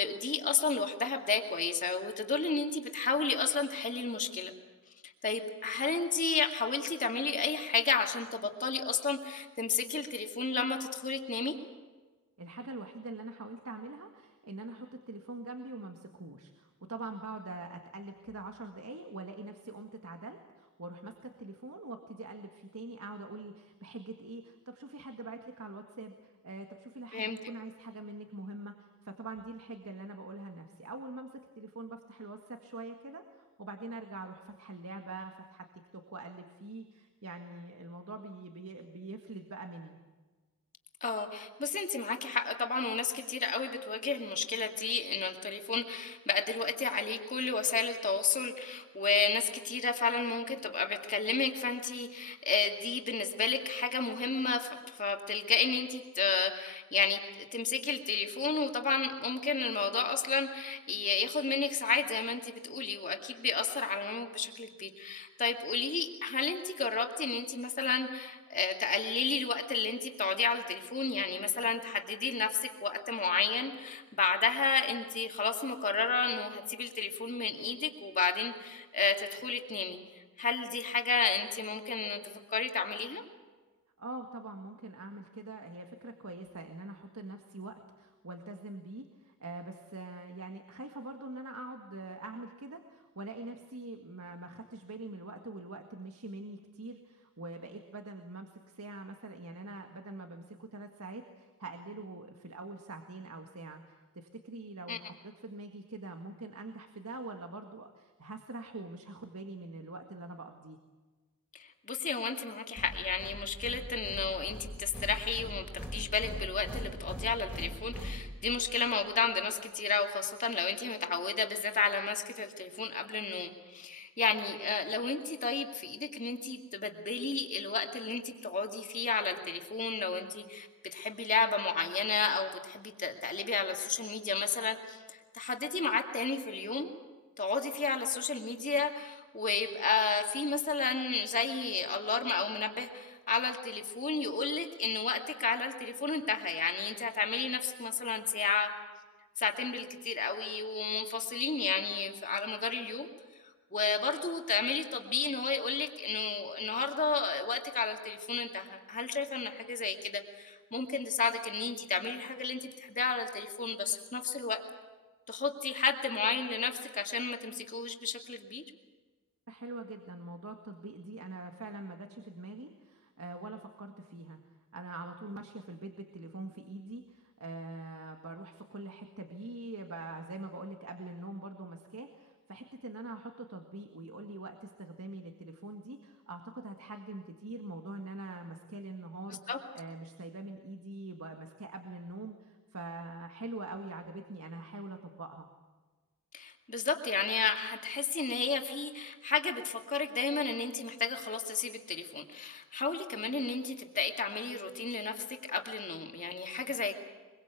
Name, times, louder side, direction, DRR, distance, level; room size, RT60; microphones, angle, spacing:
voice 1, 0.0-4.5 5.2-11.6 27.1-27.4 41.0-80.0 80.4-83.2 104.9-105.0 111.5-136.9 137.4-148.7 149.4-153.1 153.7-164.6 165.3-168.6 189.5-189.6 196.3-206.9, left 5 dB, 35° left, 4 dB, 2.2 m, -32 dB
voice 2, 12.4-35.7 35.9-40.0 84.0-110.8 169.5-174.4 174.7-195.5, right 2 dB, 80° right, 5 dB, 1.8 m, -44 dB
sound 1, 112.8-118.8, equal, 5° right, 2.9 m, -41 dB
24.0 x 22.5 x 8.2 m, 1.3 s
head